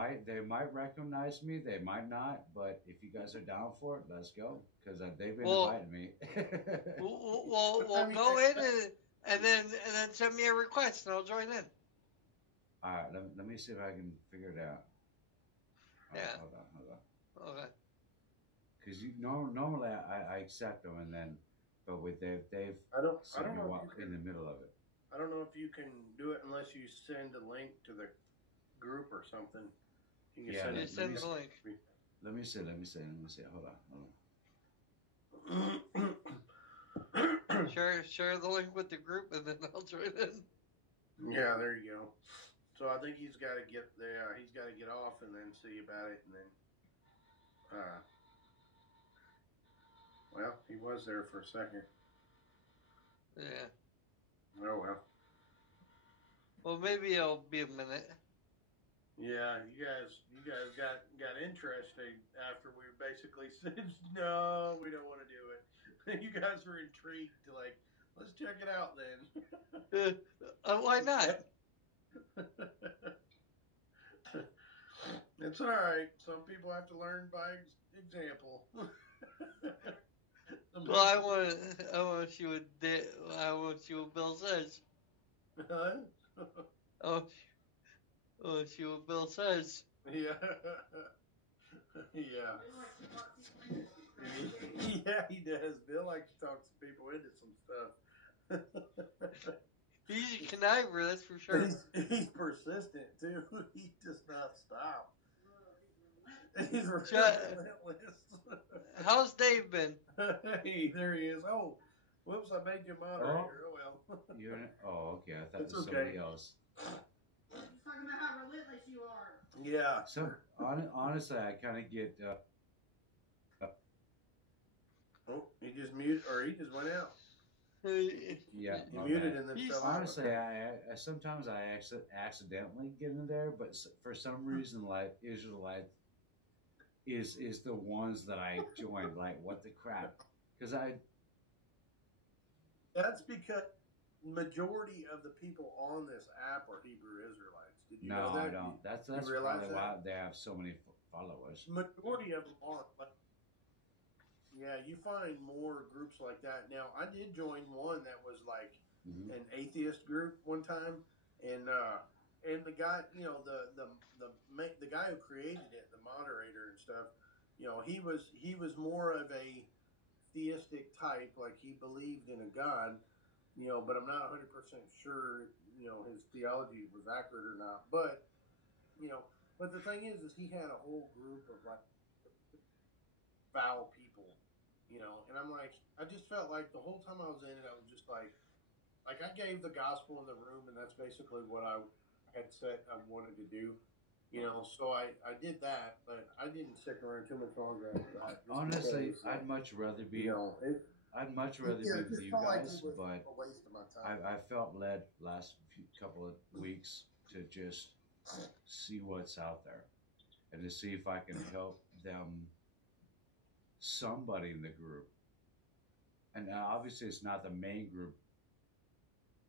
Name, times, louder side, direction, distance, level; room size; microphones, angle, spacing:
voice 1, 0.0-7.0 12.8-14.8 16.1-17.0 18.8-21.4 21.9-22.8 23.3-24.7 30.5-31.3 32.2-34.1 113.2-113.5 114.3-116.5 120.1-122.3 128.5-129.3 129.8-135.8 137.1-140.1 140.6-141.0 148.0-150.7 151.1-151.7 159.0-159.3 179.7-179.9 198.2-200.4 201.1-203.2 204.0-205.5 206.0-207.0 207.3-207.9 208.7-209.8 210.5-212.5 213.8-215.0 216.3-218.1, equal, 10° right, 1.0 m, -43 dB
voice 2, 5.4-5.8 7.0-8.9 9.2-11.7 16.1-16.4 17.4-17.7 30.7-31.5 37.8-40.4 53.4-53.7 56.6-58.2 69.9-70.1 70.4-71.3 80.9-84.8 87.0-87.4 88.4-89.8 100.1-101.7 104.3-104.4 107.1-107.5 108.9-110.0 127.8-128.4 128.7-128.8 129.6-129.8, left 8 dB, 90° left, 1.1 m, -35 dB
voice 3, 7.9-8.3 9.3-9.4 16.0-16.1 22.9-24.1 25.1-28.1 28.8-29.7 30.4-30.8 31.6-31.7 35.3-37.8 41.2-46.5 47.6-48.3 48.9-49.3 49.8-51.8 54.5-55.0 55.9-56.3 59.2-67.7 68.2-69.8 71.2-71.3 72.1-73.1 74.0-77.6 77.9-80.0 80.5-81.0 85.6-86.1 86.4-86.6 90.0-91.1 91.6-99.5 100.1-100.2 100.4-100.5 101.5-105.0 105.4-109.1 110.2-111.7 112.3-114.2 114.5-114.6 115.6-116.3 116.8-117.0 117.5-120.4 125.3-127.1 128.1-128.6 128.9-130.4 134.5-134.6 139.0-139.1 142.9-143.6 144.2-148.7 149.1-149.9 151.7-153.1 154.5-158.7 159.3-161.0 161.4-162.0 162.4-167.0 167.6-169.6 170.3-173.0 173.6-178.2 179.0-179.2 179.6-181.8 183.5-184.3 184.9-185.7 186.0-188.3 189.0-191.9 192.3-193.7 194.3-199.4 200.1-200.8 201.6-202.9 203.2-204.1 206.5-206.7 208.2-208.5 211.3-211.5, equal, 10° left, 1.4 m, -43 dB
10.5 x 3.9 x 2.4 m
omnidirectional pair, 1.2 m